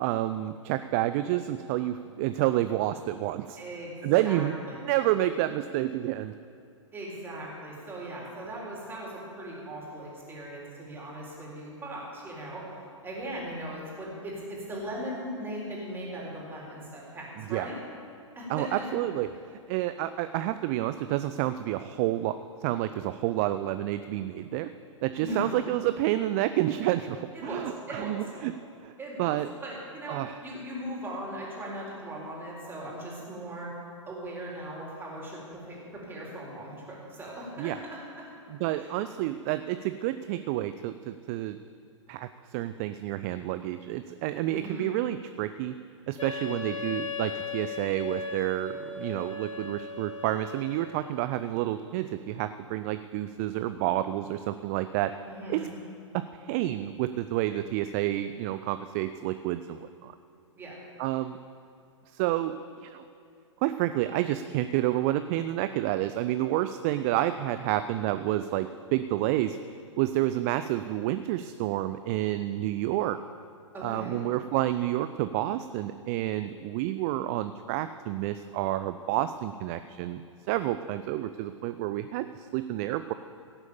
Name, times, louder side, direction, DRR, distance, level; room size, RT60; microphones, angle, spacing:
voice 1, 0.0-3.6 4.0-6.3 17.5-17.7 18.5-24.7 25.0-28.5 28.8-28.9 29.2-29.5 30.1-30.4 37.6-37.8 38.5-41.6 42.1-45.8 46.1-55.1 55.5-55.6 56.1-60.1 61.0-61.4 62.1-63.1 63.6-69.6 70.0-73.2 73.8-83.1, right 14 dB, 30° right, 11 dB, 0.4 m, -29 dB
voice 2, 3.6-4.8 6.9-12.7 13.0-17.8 18.4-18.9 25.2-25.5 27.3-28.2 29.0-29.3 29.6-33.7 34.1-38.2 38.7-38.9 44.5-44.9 55.3-55.7 60.6-60.8 73.7-74.2, right 1 dB, 15° right, -4 dB, 3.8 m, -39 dB
Wind instrument woodwind instrument, 46.2-51.2, left 4 dB, 80° left, 1.2 m, -37 dB
16.5 x 8.0 x 7.0 m, 2.5 s
figure-of-eight pair, 110°, 16 cm